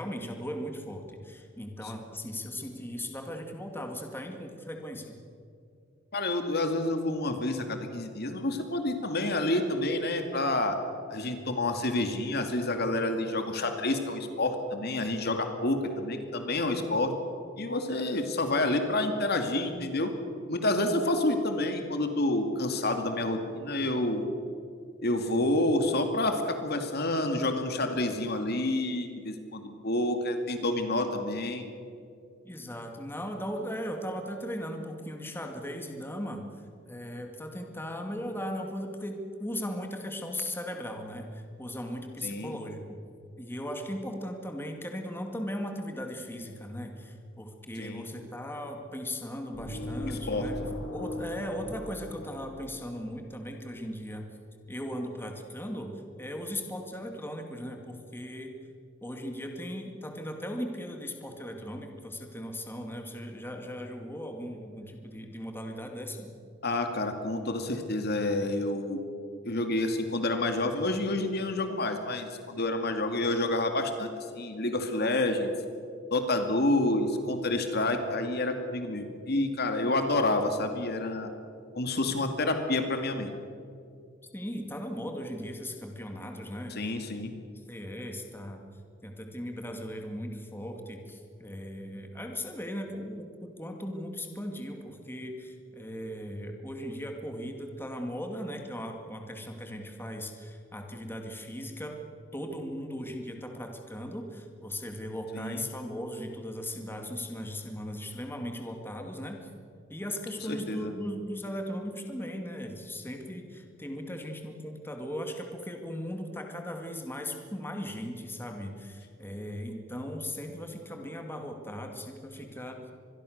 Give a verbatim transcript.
realmente a dor é muito forte. Então, assim, se eu sentir isso, dá pra gente voltar. Você tá indo com frequência? Cara, eu, às vezes eu vou uma vez a cada quinze dias, mas você pode ir também ali também, né, pra a gente tomar uma cervejinha. Às vezes a galera ali joga o xadrez, que é um esporte também, a gente joga poker também, que também é um esporte, e você só vai ali pra interagir, entendeu? Muitas vezes eu faço isso também, quando eu tô cansado da minha rotina, eu, eu vou só pra ficar conversando, jogando um xadrezinho ali, de vez em quando poker, tem dominó também. Exato. Não, eu estava até treinando um pouquinho de xadrez e dama é, para tentar melhorar, né? Porque usa muito a questão cerebral, né? Usa muito o psicológico. Sim. E eu acho que é importante também, querendo ou não, também é uma atividade física, né? Porque Sim. você está pensando bastante. Esporte. Né? Outra, é, outra coisa que eu estava pensando muito também, que hoje em dia eu ando praticando, é os esportes eletrônicos, né? Porque hoje em dia tem, tá tendo até a Olimpíada de Esporte Eletrônico, para você ter noção, né? Você já, já jogou algum, algum tipo de, de modalidade dessa? Ah, cara, com toda certeza. É, eu, eu joguei assim quando era mais jovem. Hoje, hoje em dia eu não jogo mais, mas quando eu era mais jovem eu jogava bastante, assim, League of Legends, Dota dois, Counter-Strike, aí era comigo mesmo. E, cara, eu adorava, sabe? Era como se fosse uma terapia para minha mente. Sim, tá na moda hoje em dia esses campeonatos, né? Sim, sim. C S, tá... Tem até time brasileiro muito forte. É... Aí você vê, né, o, o quanto o mundo expandiu, porque é... hoje em dia a corrida está na moda, né, que é uma, uma questão que a gente faz a atividade física, todo mundo hoje em dia está praticando. Você vê locais Sim. famosos de todas as cidades nos finais de semana extremamente lotados, né? E as questões do, do, dos eletrônicos também, né? Sempre tem muita gente no computador. Eu acho que é porque o mundo está cada vez mais com mais gente, sabe? É, então sempre vai ficar bem abarrotado, sempre vai ficar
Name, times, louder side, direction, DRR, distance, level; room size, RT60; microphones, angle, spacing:
voice 1, 0.0-5.2 32.4-36.5 36.9-43.0 43.4-50.6 50.9-54.3 54.7-58.6 59.0-66.3 84.3-86.9 87.7-88.7 89.0-102.0 102.3-109.4 109.9-122.8, equal, 10° left, 3 dB, 2.3 m, -38 dB
voice 2, 6.1-10.8 11.1-17.1 17.6-20.1 20.5-24.3 25.0-31.6 42.2-42.6 47.8-48.0 50.0-50.5 66.6-69.0 69.4-74.1 74.4-75.5 76.1-81.3 81.7-83.3 86.7-87.3 105.3-105.6 110.5-110.9, left 2 dB, 55° left, 6 dB, 2.3 m, -29 dB
sound 1, 49.5-53.4, left 1 dB, 85° left, 3.0 m, -38 dB
25.5 x 21.5 x 6.6 m, 2.4 s
head